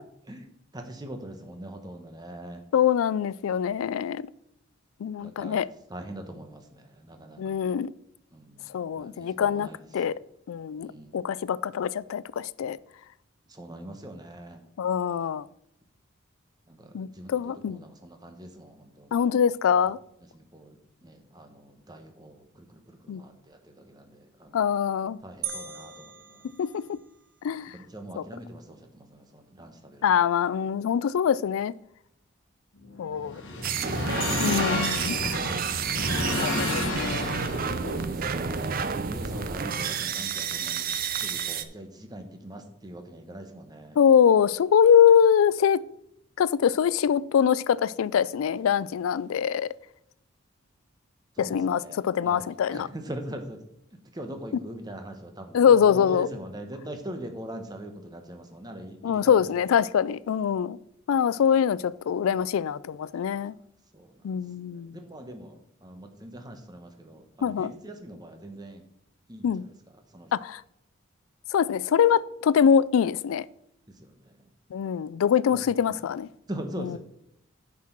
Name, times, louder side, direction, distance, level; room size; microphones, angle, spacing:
voice 1, 0.7-2.6 5.2-5.6 5.9-7.6 8.3-8.6 9.0-9.8 10.8-11.3 13.5-14.6 16.7-17.3 17.7-19.3 20.3-24.7 25.2-26.4 27.7-30.0 33.5-33.8 37.9-44.0 51.4-53.6 54.1-59.4 61.1-61.2 63.2-63.3 63.9-64.1 64.9-68.8 69.3-69.5 70.1-70.3 74.0-74.1 75.5-75.6 75.9-76.0 76.5-77.0, right 1 dB, 20° right, 1.0 m, -42 dB
voice 2, 2.7-4.3 5.0-5.7 7.4-7.9 8.7-10.2 10.5-12.8 14.8-15.5 16.9-17.8 19.1-20.0 23.1-23.2 24.5-25.2 26.6-27.0 27.4-27.7 28.2-28.3 30.0-31.7 33.0-33.4 34.4-35.4 36.4-37.4 37.7-38.0 44.0-45.8 46.4-49.7 51.4-52.9 54.5-54.6 55.5-56.3 59.0-60.8 61.1-63.5 64.2-65.0 67.4-67.7 69.4-69.7 70.3-70.6 71.5-73.5 74.7-76.3 76.8-77.0, left 8 dB, 90° left, 0.3 m, -24 dB
sound 1, 25.4-27.2, right 7 dB, 75° right, 1.1 m, -39 dB
sound 2, 32.8-37.9, left 2 dB, 60° left, 1.4 m, -31 dB
sound 3, 33.6-41.6, right 6 dB, 45° right, 0.5 m, -30 dB
9.4 x 6.1 x 4.5 m
head